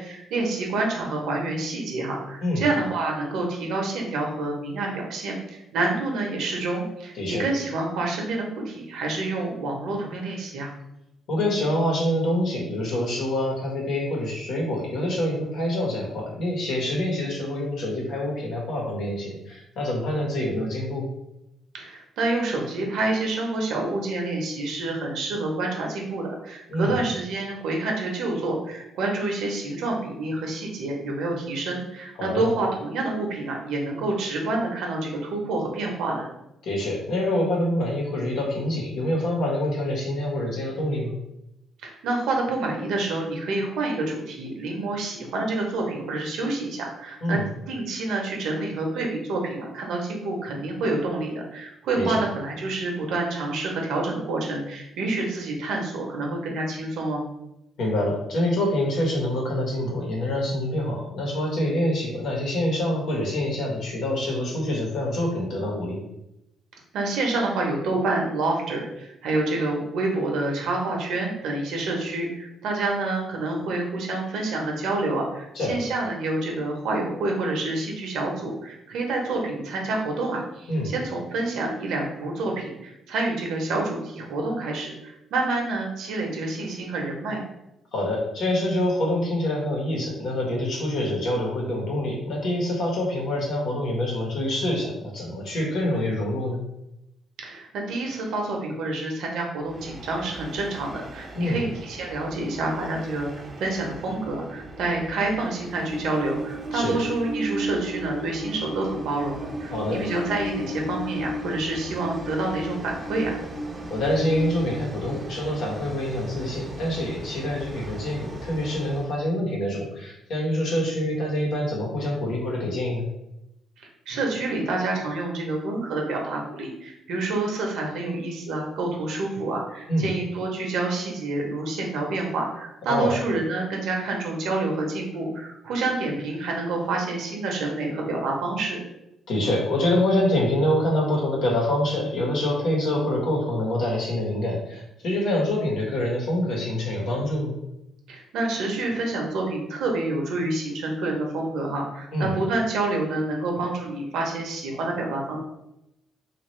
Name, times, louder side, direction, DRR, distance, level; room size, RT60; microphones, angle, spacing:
voice 1, 0.0-10.7 21.8-36.3 41.8-47.4 47.7-57.2 66.9-87.4 97.4-113.4 124.1-138.8 148.1-155.4, right 2 dB, 85° right, 0 dB, 0.8 m, -28 dB
voice 2, 7.1-7.5 11.3-21.1 26.7-27.0 32.2-32.4 36.6-41.1 47.2-47.4 51.9-52.2 57.8-66.0 75.5-75.7 80.7-80.9 87.9-96.6 101.3-101.6 106.7-106.9 109.7-110.0 113.9-123.1 129.9-130.1 132.9-133.1 139.3-147.6 152.1-152.3, left 1 dB, 75° left, -2 dB, 1.1 m, -26 dB
Train, 99.7-119.1, right 1 dB, 30° right, 0.5 m, -36 dB
2.9 x 2.5 x 3.1 m, 0.85 s
cardioid pair, 90°, 0 cm